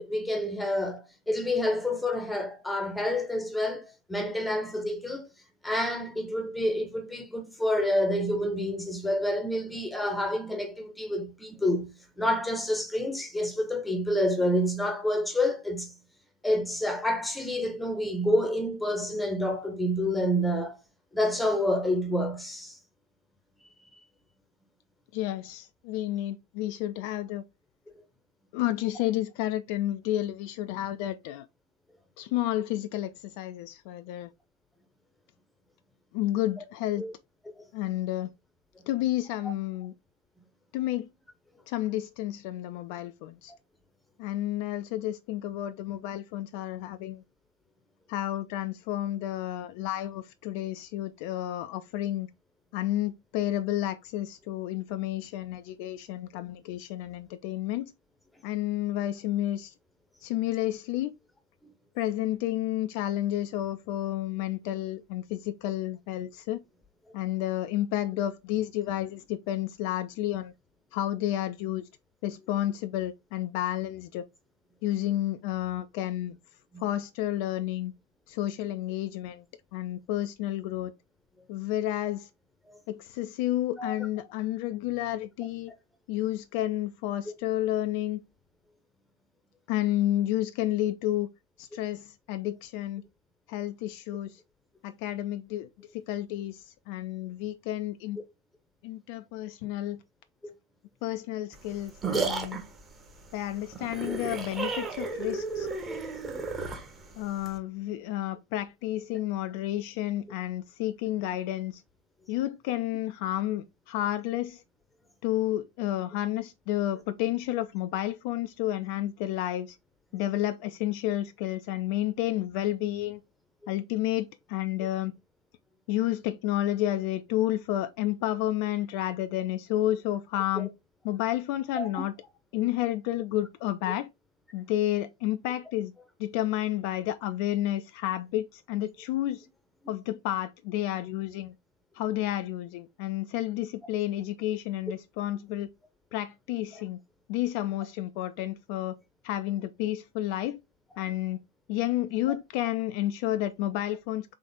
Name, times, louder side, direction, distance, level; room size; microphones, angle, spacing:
voice 1, 0.0-5.3 5.6-11.9 12.2-15.9 16.4-20.8 21.1-22.8 23.9-24.0 36.6-36.7 37.0-37.1 37.6-37.7 76.7-76.8 82.7-82.8 83.8-83.9 104.1-104.2 105.9-106.0 130.6-130.7 131.7-132.0 146.7-146.8, left 1 dB, 5° left, 0.8 m, -28 dB
voice 2, 25.1-27.4 28.5-31.5 32.2-34.3 36.1-37.1 37.7-38.3 38.9-39.9 40.7-41.1 41.7-43.5 44.2-47.2 48.1-52.3 52.7-57.9 58.4-59.7 60.2-61.1 62.0-66.6 67.1-70.5 70.9-71.9 72.2-74.3 74.8-76.4 76.8-77.9 78.3-79.4 79.7-80.9 81.5-82.3 82.9-85.7 86.1-88.2 89.7-91.3 91.6-93.0 93.5-94.4 94.8-95.7 95.9-98.2 98.8-100.0 101.0-102.6 103.3-105.7 107.2-111.8 112.3-114.6 115.2-119.8 120.1-123.2 123.7-125.1 125.9-130.7 131.0-132.1 132.5-134.1 134.5-135.9 136.2-139.5 139.9-141.5 141.9-145.7 146.1-147.0 147.3-149.0 149.2-150.6 151.0-151.4 151.7-154.3, left 14 dB, 45° left, 0.3 m, -31 dB
sound 1, 101.5-107.6, right 4 dB, 20° right, 1.0 m, -33 dB
3.9 x 3.3 x 3.6 m
figure-of-eight pair, 90°, 0 cm